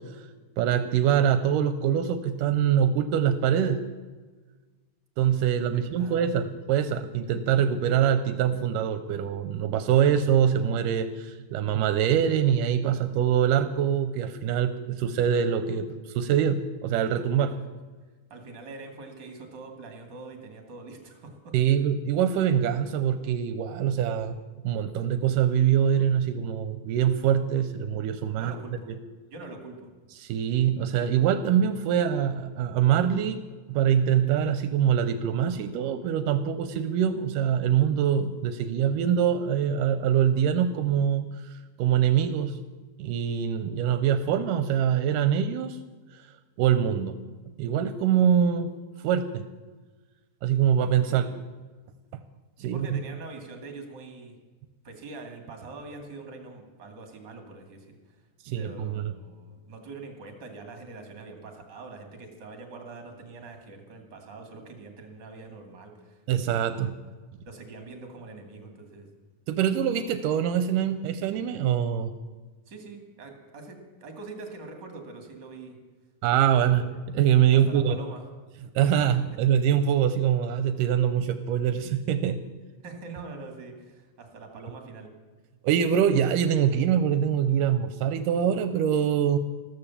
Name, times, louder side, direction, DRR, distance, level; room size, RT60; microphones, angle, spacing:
voice 1, 0.6-3.8 5.2-17.5 21.5-24.4 24.6-28.5 28.9-29.0 30.2-33.4 33.7-42.6 43.0-45.8 46.1-46.3 46.6-47.2 47.6-48.7 49.0-49.4 50.4-51.3 52.6-53.0 58.4-59.1 66.3-66.9 69.5-72.1 76.2-76.8 77.1-78.0 78.8-82.4 85.6-89.4, right 9 dB, 80° right, 11 dB, 2.2 m, -24 dB
voice 2, 5.5-6.2 17.4-17.8 18.3-21.5 28.4-28.9 29.3-29.9 51.1-51.4 52.6-54.3 54.8-57.9 58.5-66.2 66.5-66.8 67.4-69.1 72.7-75.8 76.7-76.8 77.7-78.2 82.8-85.1, right 3 dB, 35° right, 4 dB, 2.6 m, -44 dB
13.5 x 13.5 x 7.2 m, 1.3 s
omnidirectional pair, 3.9 m